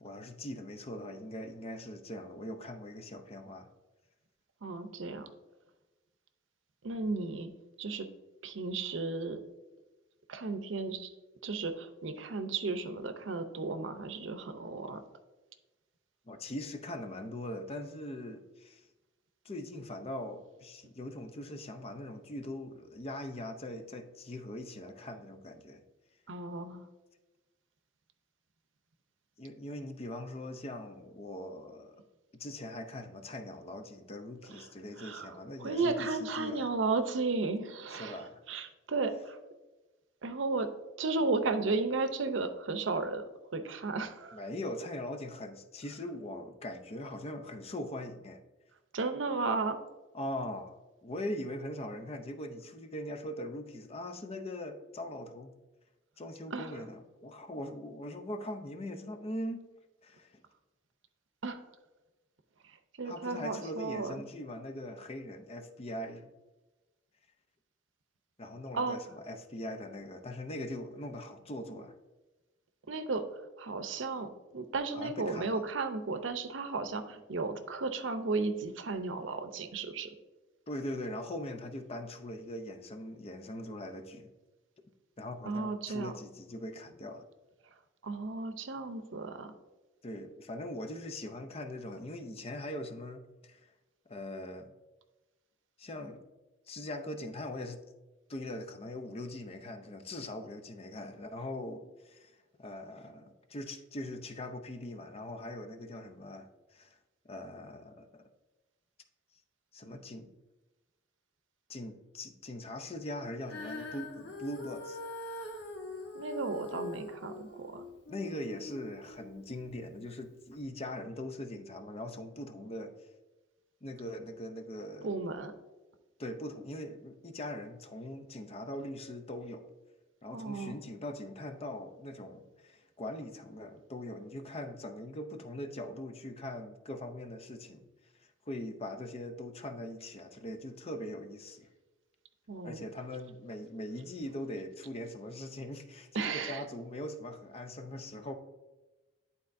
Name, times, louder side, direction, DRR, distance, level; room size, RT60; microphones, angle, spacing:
voice 1, 0.0-3.7 16.3-18.8 19.4-25.8 29.4-32.0 32.3-36.7 37.9-38.4 44.3-48.4 50.1-55.6 56.2-59.7 60.0-60.4 63.0-66.3 68.4-72.0 74.9-75.5 80.7-84.3 85.2-87.2 90.0-93.6 94.1-94.7 95.8-96.3 96.7-97.8 98.3-102.3 102.6-107.0 107.2-108.3 109.7-110.3 111.7-115.0 118.1-123.0 123.8-125.1 126.2-129.7 130.2-137.9 138.2-141.7 142.6-148.3, left 1 dB, 35° left, 8 dB, 0.6 m, -41 dB
voice 2, 4.6-5.3 6.8-7.5 7.8-8.1 8.4-9.4 10.3-11.1 11.4-15.0 26.3-26.8 34.5-34.7 35.0-39.4 40.2-40.7 41.0-43.2 43.5-44.4 48.9-49.8 56.5-56.7 61.4-61.6 63.0-64.2 68.7-69.0 72.9-80.1 85.5-86.1 88.0-89.5 116.1-117.8 125.0-125.5 130.3-130.8 142.5-142.8 146.1-146.6, right 3 dB, 75° right, 8 dB, 0.7 m, -34 dB
Female singing, 113.4-119.8 120.5-120.6, left 2 dB, 65° left, 1.2 m, -44 dB
11.0 x 4.2 x 2.6 m, 1.1 s
head